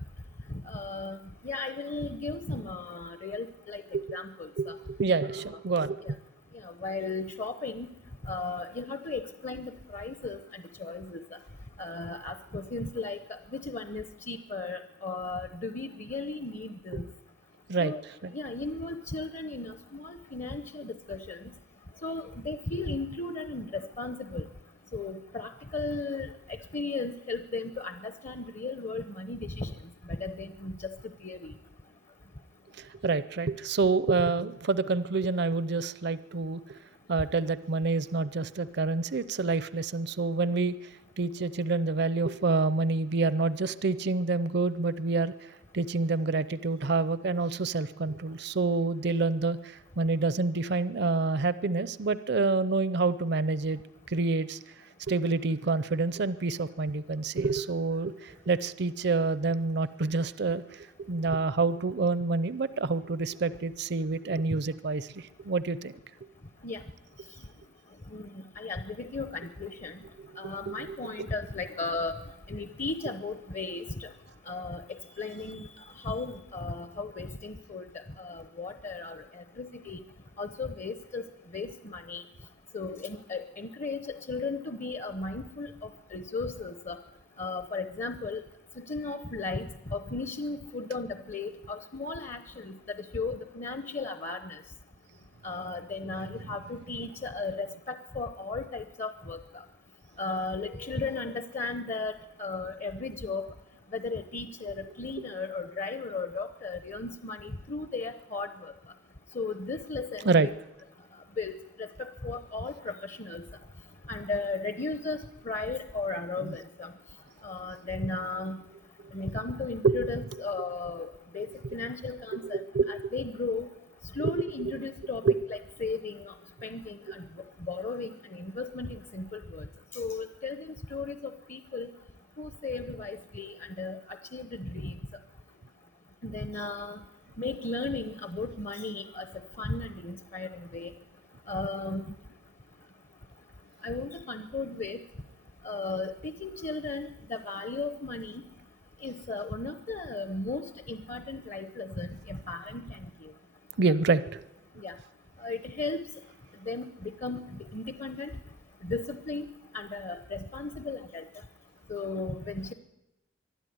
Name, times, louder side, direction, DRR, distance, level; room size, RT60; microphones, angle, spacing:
voice 1, 0.5-1.2 1.4-3.8 4.1-4.8 5.4-5.6 6.0-6.1 6.6-7.9 8.2-11.2 11.8-17.1 17.8-18.0 18.3-21.4 22.0-24.5 24.9-29.7 30.1-30.9 31.2-31.5 66.6-66.8 68.1-70.0 70.4-72.2 72.5-74.1 74.5-77.9 78.2-80.0 80.4-81.3 81.5-82.2 82.7-87.0 87.4-88.4 88.8-94.6 95.4-99.4 100.2-102.1 102.4-103.5 103.9-108.7 109.3-110.5 111.4-113.4 114.1-116.9 117.4-118.6 119.1-121.1 121.3-122.6 122.9-123.7 124.1-125.2 125.5-126.3 126.6-127.2 127.7-129.7 129.9-131.9 132.4-134.0 134.3-134.9 136.2-137.0 137.4-139.3 139.6-140.9 141.5-142.1 143.8-145.0 145.6-148.4 149.0-153.3 154.8-154.9 155.4-156.0 156.6-158.3 158.8-159.4 159.7-161.2 161.9-162.7, left 3 dB, 40° left, 9 dB, 0.9 m, -36 dB
voice 2, 4.6-6.2 17.7-17.9 18.2-18.3 32.8-36.8 37.1-40.8 41.2-45.5 45.7-53.8 54.1-54.6 55.1-65.9 70.2-71.0 105.2-105.3 110.2-110.5 116.4-116.5 119.8-120.0 122.4-123.1 124.2-124.4 125.2-125.3 153.8-154.4, right 3 dB, 60° right, 15 dB, 0.6 m, -28 dB
24.0 x 12.0 x 9.5 m, 0.93 s
head